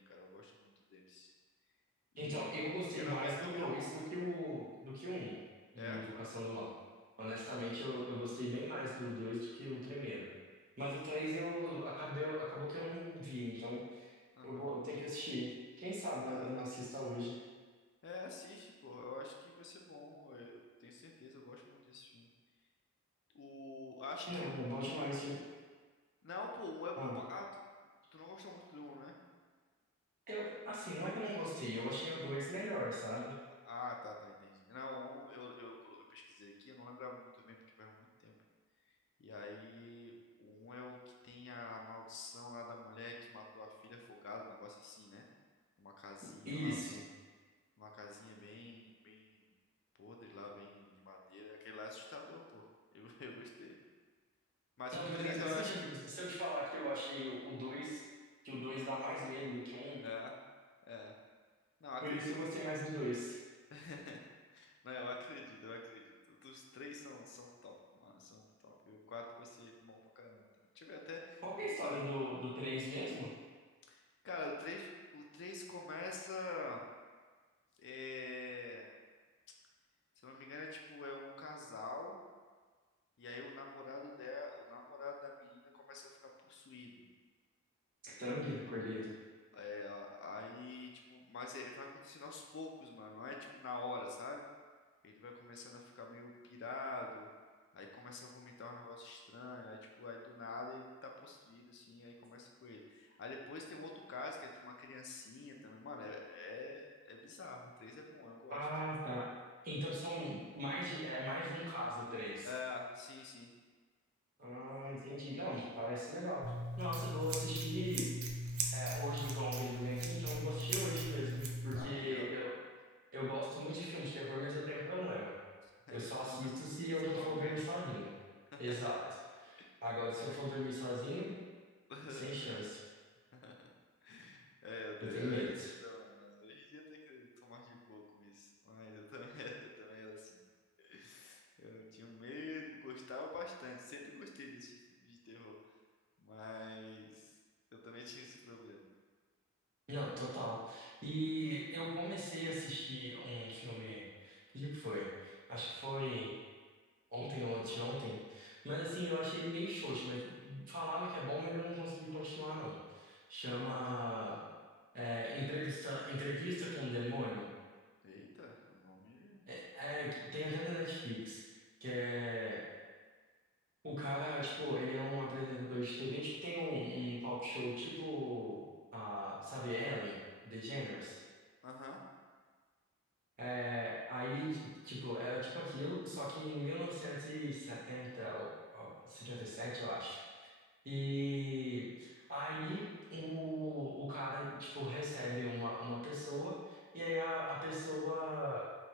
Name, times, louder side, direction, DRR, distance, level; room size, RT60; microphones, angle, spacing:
voice 1, 0.0-1.3 2.1-2.6 2.9-3.9 5.8-6.0 14.3-14.7 16.3-16.7 18.0-22.3 23.3-25.1 26.2-27.4 28.1-29.1 33.6-38.4 39.2-40.1 40.4-41.0 41.2-45.2 45.8-47.1 47.8-49.4 50.0-52.6 52.9-53.8 54.8-55.7 60.0-60.3 60.9-61.1 61.8-62.3 63.7-64.2 64.5-70.5 70.8-71.4 71.8-72.0 73.9-76.8 77.8-78.9 80.2-82.2 83.2-87.1 88.3-88.5 89.5-94.4 95.0-97.3 97.7-108.6 112.4-113.5 121.7-122.7 125.9-126.5 127.1-127.6 128.5-128.9 130.1-130.3 131.9-132.4 133.3-133.7 134.0-135.5 135.8-140.4 140.8-145.5 146.2-147.3 147.7-148.9 163.6-163.8 168.0-169.5 181.6-182.0, left 3 dB, 55° left, 1 dB, 0.4 m, -48 dB
voice 2, 2.2-5.4 5.7-6.7 7.2-10.3 10.8-14.1 14.4-15.5 15.8-17.4 24.3-25.4 27.0-27.1 30.3-33.3 46.5-47.0 54.9-58.0 58.4-60.0 62.0-63.4 71.4-73.3 88.0-89.1 108.5-109.2 109.6-112.5 114.4-116.4 116.8-118.1 118.7-122.5 123.1-125.3 125.9-128.1 128.6-129.0 129.4-131.3 132.1-132.8 135.0-135.7 149.9-156.3 157.1-164.4 164.9-167.5 169.5-171.4 171.8-172.6 173.8-180.2 180.4-181.2 183.4-190.5 190.8-198.6, equal, 40° right, -6 dB, 0.7 m, -40 dB
Scissors, 116.4-121.8, right 1 dB, 80° right, 0.4 m, -39 dB
2.9 x 2.2 x 2.8 m, 1.4 s
head